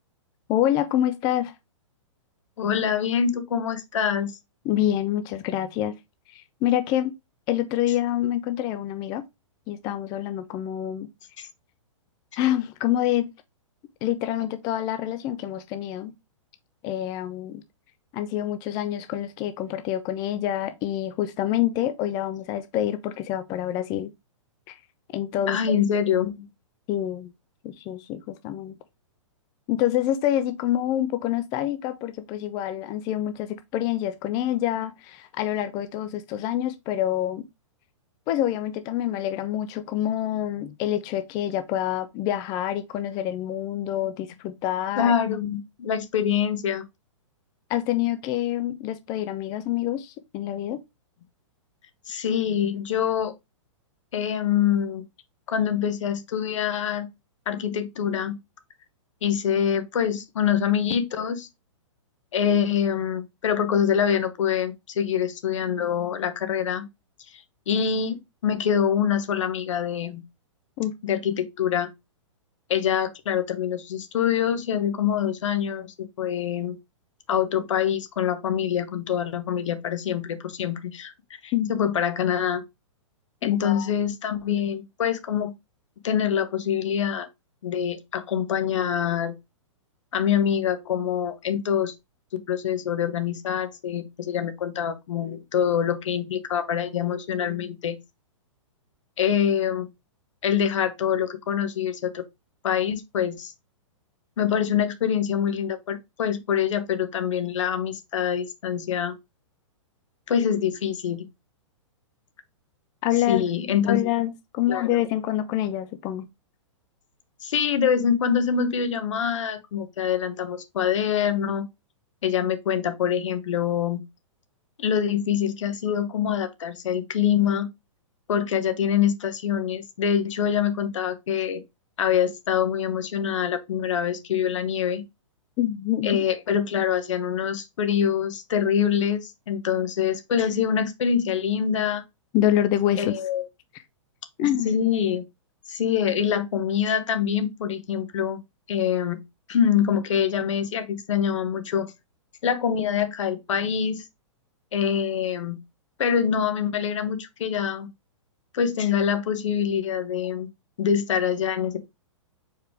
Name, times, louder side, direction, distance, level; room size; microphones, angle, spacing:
voice 1, 0.5-1.5 4.7-5.9 6.3-7.1 7.5-9.2 9.7-11.1 12.4-13.3 14.0-16.1 16.8-17.6 18.1-24.1 24.7-24.8 25.1-25.6 26.9-27.3 27.6-28.7 29.7-37.4 38.3-45.1 47.7-50.8 70.8-70.9 81.5-81.8 83.4-83.9 113.0-113.4 113.9-116.3 135.6-136.2 142.3-143.1 144.4-144.8, left 12 dB, 25° left, 0.3 m, -26 dB
voice 2, 2.6-4.4 11.4-11.5 25.5-26.5 45.0-46.8 52.1-53.3 54.1-55.0 55.5-57.1 57.5-58.4 59.2-61.5 62.3-66.9 67.3-70.2 71.0-71.9 72.7-76.8 77.3-81.1 81.4-82.6 83.4-85.5 86.0-87.3 87.6-89.3 90.1-91.9 92.3-98.0 99.2-99.9 100.4-102.2 102.6-103.5 104.4-109.1 110.3-111.2 113.3-114.1 114.7-114.9 117.4-121.7 122.2-124.0 124.8-127.7 128.3-131.6 132.0-135.0 136.0-142.0 143.0-143.4 144.6-145.2 145.7-148.4 148.7-149.2 149.5-151.9 152.4-154.1 154.7-155.6 156.0-157.9 158.5-160.5 160.8-161.8, left 8 dB, 70° left, 0.9 m, -25 dB
4.7 x 3.3 x 3.4 m
hypercardioid pair, 140°, 16 cm